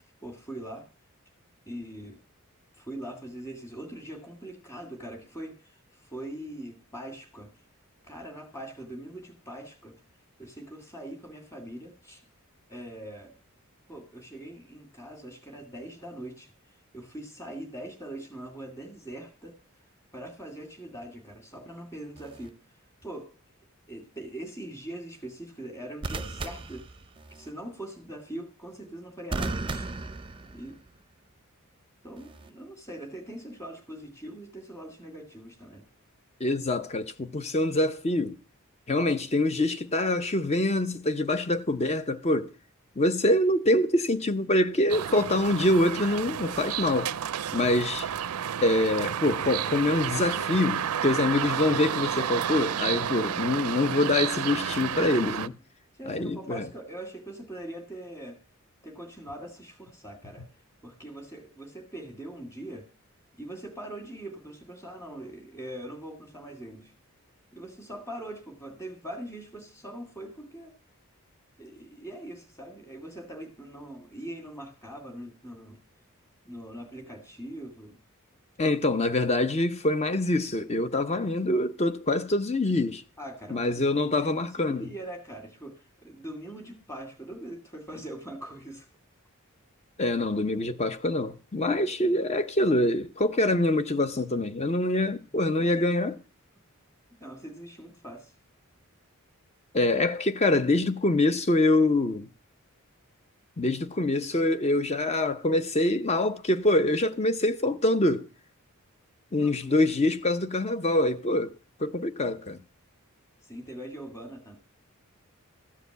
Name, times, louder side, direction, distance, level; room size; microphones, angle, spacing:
voice 1, 0.2-0.9 1.7-2.2 2.8-5.8 6.0-7.5 8.0-10.0 10.4-12.2 12.7-13.3 13.9-16.5 16.9-19.6 20.1-22.6 23.0-23.3 23.9-26.9 27.3-29.9 30.4-30.8 32.0-35.8 56.0-58.4 58.8-60.5 60.8-62.9 63.4-66.9 67.5-70.7 71.6-75.8 76.4-78.0 78.6-78.8 83.2-88.9 95.6-95.8 97.2-98.3 109.4-109.5 113.4-114.6, right 1 dB, 15° left, 2.4 m, -42 dB
sound 1, 22.2-22.5 26.0-27.5 29.3-31.0 32.2-32.5, right 3 dB, 25° right, 0.6 m, -36 dB
voice 2, 36.4-38.4 38.9-42.5 43.0-47.1 47.5-48.1 48.6-55.5 56.1-56.6 78.6-83.0 83.5-84.9 90.0-96.1 99.7-102.3 103.6-108.3 109.3-111.5 111.8-112.6, left 2 dB, 30° left, 0.7 m, -25 dB
Town Sounds Traffic Birds Wind, 44.9-55.5, right 9 dB, 85° right, 0.5 m, -31 dB
14.0 x 5.0 x 8.0 m
head